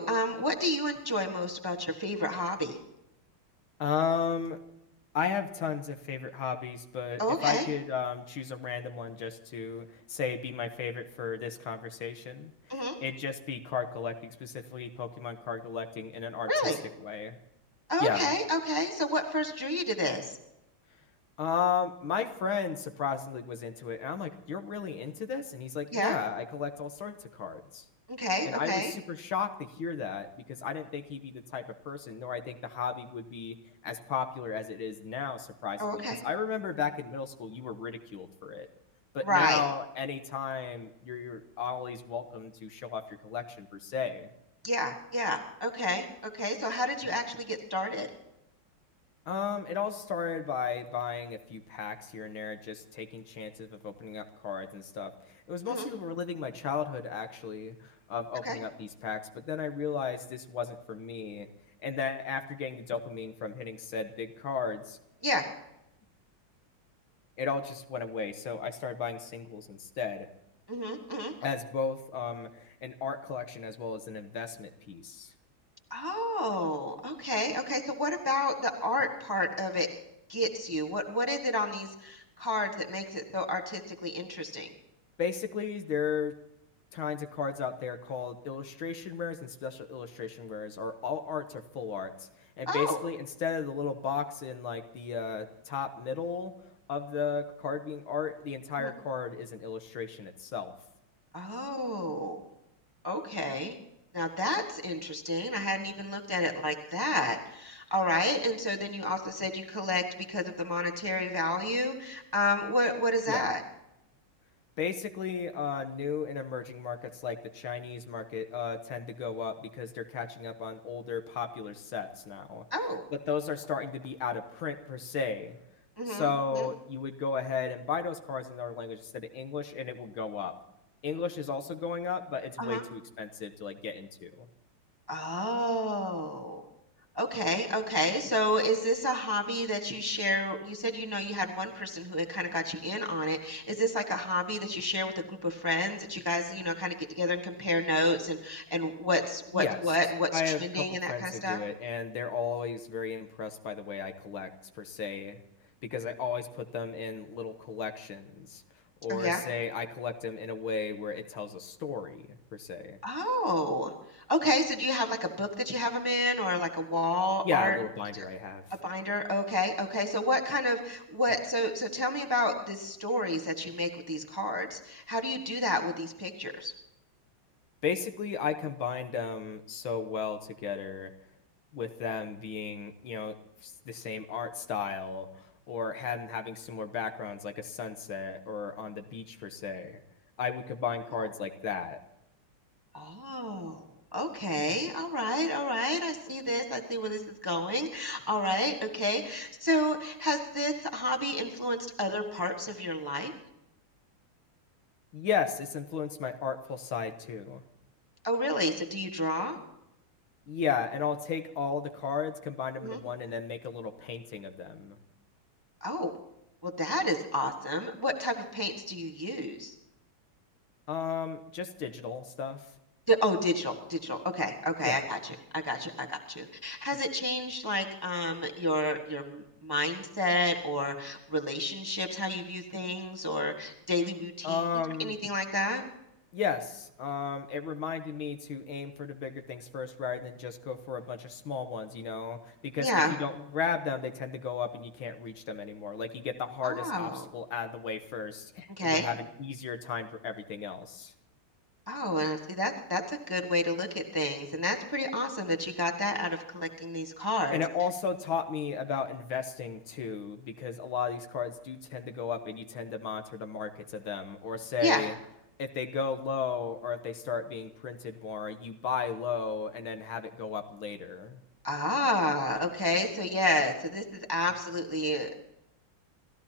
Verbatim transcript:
Um, what do you enjoy most about your favorite hobby? Um, I have tons of favorite hobbies, but if I Okay. could um, choose a random one just to say be my favorite for this conversation, Mhm. it'd just be card collecting, specifically Pokemon card collecting in an Really? artistic way. Yeah. Okay, okay. So what first drew you to this? Um, my friend surprisingly was into it, and I'm like, "You're really into this?" And he's like, Yeah. "Yeah, I collect all sorts of cards." Okay, And I was okay. super shocked to hear that because I didn't think he'd be the type of person, nor I think the hobby would be as popular as it is now, Oh, surprisingly. Because okay. I remember back in middle school, you were ridiculed for it. But Right. now, anytime you're, you're always welcome to show off your collection, per se. Yeah, yeah. Okay, okay. So how did you actually get started? Um, it all started by buying a few packs here and there, just taking chances of opening up cards and stuff. It was mostly Hmm. reliving my childhood, actually, of Okay. opening up these packs, but then I realized this wasn't for me, and that after getting the dopamine from hitting said big cards, Yeah. it all just went away. So I started buying singles instead, Hmm. Hmm. as both um, an art collection as well as an investment piece. Oh, okay, okay. So what about the art part of it gets you? What what is it on these cards that makes it so artistically interesting? Basically, there are kinds of cards out there called illustration rares and special illustration rares, or all arts or full arts. And basically, Oh, instead of the little box in like the uh, top middle of the card being art, the entire mhm. card is an illustration itself. Oh, okay. Now that's interesting. I hadn't even looked at it like that. All right. And so then you also said you collect because of the monetary value. Um, what what is Yeah. that? Basically, uh, new and emerging markets like the Chinese market uh, tend to go up because they're catching up on older popular sets now. Oh, But those are starting to be out of print per se. mm-hmm, mm-hmm. So you would go ahead and buy those cards in another language instead of English, and it will go up. English is also going up, but it's way Uh-huh. too expensive to like get into. Oh, okay, okay. So is this a hobby that you share? You said you know you had one person who had kind of got you in on it. Is this like a hobby that you share with a group of friends that you guys, you know, kind of get together and compare notes and and what's what's what, Yes, I what's have a trending couple and that kind friends of that do stuff? it, and they're always very impressed by the way I collect, per se, because I always put them in little collections, Oh or yeah. say I collect them in a way where it tells a story, per se. Oh, okay. So do you have like a book that you have them in, or like a wall Yeah, a art? little binder I have. A binder. Okay, okay. So what kind of what? So so tell me about the stories that you make with these cards. How do you do that with these pictures? Basically, I combined them so well together with them being, you know, s- the same art style or having having similar backgrounds like a sunset or on the beach per se. I would combine cards like that. Oh, okay. All right. All right. I see this. I see where this is going. All right. Okay. So has this hobby influenced other parts of your life? Yes, it's influenced my artful side too. Oh, really? So do you draw? Yeah, and I'll take all the cards, combine them into Mhm. one, and then make a little painting of them. Oh, well, that is awesome. What type of paints do you use? Um, just digital stuff. Di- Oh, digital, digital. Okay, okay, I Yeah. got you. I got you. I got you. Has it changed like um your your mindset or relationships, how you view things, or daily routines or Um, anything like that? Yes, um, it reminded me to aim for the bigger things first rather than just go for a bunch of small ones, you know? Because if you Yeah. don't grab them, they tend to go up and you can't reach them anymore. Like you get the hardest Oh, obstacle out of the way first, and you'll have an okay. easier time for everything else. Oh, and see that's that's a good way to look at things, and that's pretty awesome that you got that out of collecting these And cards. it also taught me about investing too, because a lot of these cards do tend to go up and you tend to monitor the markets of them. Or Yeah. say, if they go low or if they start being printed more, you buy low and then have it go up later. Ah, okay. So yeah, so this is absolutely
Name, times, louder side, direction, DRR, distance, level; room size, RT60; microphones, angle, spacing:
voice 1, 0.0-2.8 7.2-7.7 12.7-13.0 16.5-16.8 17.9-20.4 25.9-26.2 28.1-28.9 35.8-36.2 39.2-39.6 44.6-48.1 55.7-55.9 58.4-58.6 65.2-65.4 70.7-71.3 75.9-79.9 80.3-84.7 92.7-93.0 98.8-98.9 101.3-102.4 103.0-103.8 104.1-113.6 122.7-123.0 126.0-126.7 132.6-132.8 135.1-136.6 137.1-151.6 159.1-159.4 163.0-167.8 168.7-176.7 192.9-193.9 194.1-203.3 208.2-209.6 212.8-213.0 215.8-216.1 216.6-219.7 223.1-234.6 235.0-235.8 242.8-243.1 246.6-247.3 248.8-249.1 251.9-257.6 264.8-265.0 271.6-275.3, left 1 dB, 15° right, 3 dB, 1.2 m, -30 dB
voice 2, 3.8-4.6 5.1-16.5 17.0-17.4 18.0-18.3 21.4-27.9 28.4-33.6 33.8-38.7 39.1-44.3 49.3-61.5 61.8-65.0 67.4-70.3 71.4-75.3 85.2-86.4 86.9-92.1 92.6-96.5 96.9-100.7 113.3-113.5 114.8-122.7 123.1-125.6 126.1-130.5 131.0-134.5 149.5-149.8 150.3-155.4 155.8-158.6 159.0-163.0 167.4-168.7 177.8-181.1 181.7-190.0 190.4-192.0 194.7-194.8 205.1-207.6 210.5-215.0 220.9-222.7 224.8-225.0 234.4-235.1 236.3-251.1 257.5-265.1 265.6-271.4, left 6 dB, 75° left, 8 dB, 1.9 m, -34 dB
29.5 x 14.5 x 2.8 m, 0.85 s
omnidirectional pair, 2.3 m